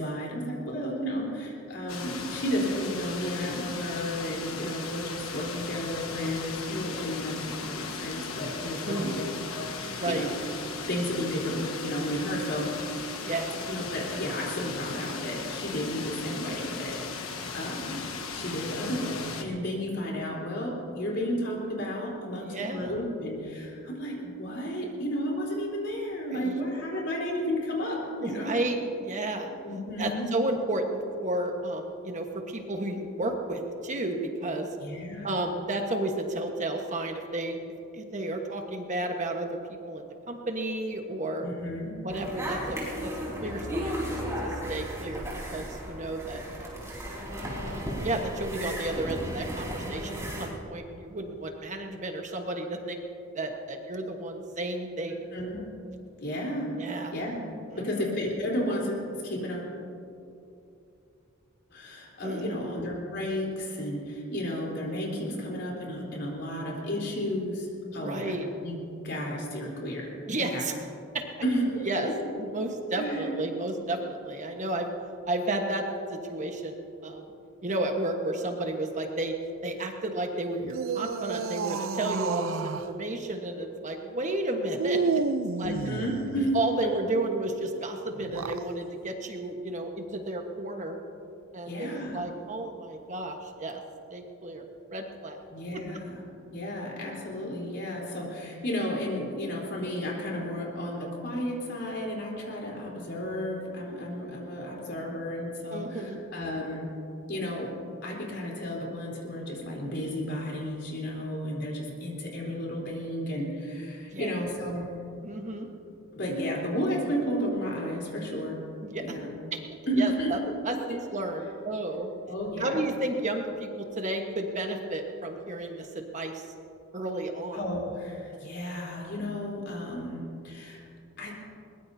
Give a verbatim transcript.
side. I was like, "Well, you know, um, she doesn't really know me and I don't know her, and, you know, we're just working together as friends. We don't really have any common friends, but, you know, for me, you know, Right. things would be different, you know, with her." So, yeah, you know, but yeah, I soon found out that she didn't feel the same way that um, she did the other one. And then you find out, well, you're being talked about amongst the Yeah. group, and I'm like, "What? You know, I wasn't even there. Like, what? How did my name even come up?" You know? Right, yeah. That's Mhm. so important for, um, you know, for people who you work with too, because, Yeah. um, that's always a telltale sign if they if they are talking bad about other people in the company or Mhm. whatever, that's a that's a clear sign to stay clear because you know that yeah, that you'll be on the other end of that conversation at some point. You wouldn't want management or somebody to think that that you're the one saying things. Mhm. Yeah. Yeah. Yeah. Because if they they're the ones that's keeping up uh, you know, on their breaks and, you know, their name keeps coming up in a in a lot of issues. Oh, yeah, Right. you gotta steer clear. You got Yes. Yes, most definitely, most definitely. I know I've I've had that situation, um, you know, at work where somebody was like they they acted like they were your confidant, they were gonna tell you all this information, and it's like, "Wait a minute." It's like Mhm. all they were doing was just gossiping, and they wanted to get you, you know, into their corner, and it's Yeah. like, "Oh my gosh, yes, stay clear, red flag." Yeah, yeah, absolutely, yeah, so, you know, and, you know, for me, I'm kind of more on the quiet side, and I try to observe. I'm I'm I'm a observer, and so, Mhm. um, you know, I can kinda tell the ones who are just, like, busybodies, you know, and they're just into every little thing, and, you Yeah. know, so Mhm. but, yeah, the wool has been pulled over my eyes for sure. Yeah. Yeah. Yes, le lessons learned. So, Oh, how do you yeah. think younger people today could benefit from hearing this advice early on? Oh, yeah, you know, um, I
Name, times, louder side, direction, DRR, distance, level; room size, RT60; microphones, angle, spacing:
voice 1, 0.0-10.3 10.9-12.7 13.7-18.0 18.3-28.5 29.6-30.3 34.8-35.4 41.4-42.0 55.3-55.6 56.2-56.7 57.1-57.4 57.7-59.7 61.7-68.3 68.6-70.6 71.4-72.1 72.9-73.3 85.6-86.5 86.8-86.9 91.7-92.3 95.5-96.2 96.5-106.9 107.3-114.9 116.1-118.6 119.0-119.3 119.9-120.3 120.9-121.0 122.3-122.8 127.5-130.8 131.2-131.4, equal, 55° left, -2 dB, 3.9 m, -32 dB
sound 1, 1.9-19.4, left 5 dB, 85° left, 1.3 m, -37 dB
voice 2, 8.8-9.2 9.9-10.2 13.2-13.6 22.3-23.0 26.3-26.6 28.2-29.5 30.0-34.7 35.2-37.6 37.9-41.5 42.0-43.1 43.4-46.9 47.6-53.0 53.3-55.7 56.8-57.1 57.7-58.1 62.2-62.7 68.0-68.5 70.3-70.7 71.1-71.2 71.8-72.1 72.4-74.9 75.2-77.3 77.6-79.3 79.6-85.0 85.6-86.0 86.5-91.0 91.5-93.8 94.1-94.6 94.9-95.4 95.9-96.0 105.7-106.2 114.1-114.3 115.2-115.7 118.8-119.2 119.5-119.6 120.0-120.4 120.6-122.1 122.6-126.4 126.9-127.6, right 2 dB, 35° right, 3 dB, 1.3 m, -32 dB
sound 2, 42.1-50.5, equal, 15° right, 4.2 m, -35 dB
sound 3, 80.6-82.9 84.8-86.6 88.2-88.7, right 4 dB, 70° right, 0.6 m, -30 dB
22.0 x 20.5 x 2.8 m, 2.7 s
head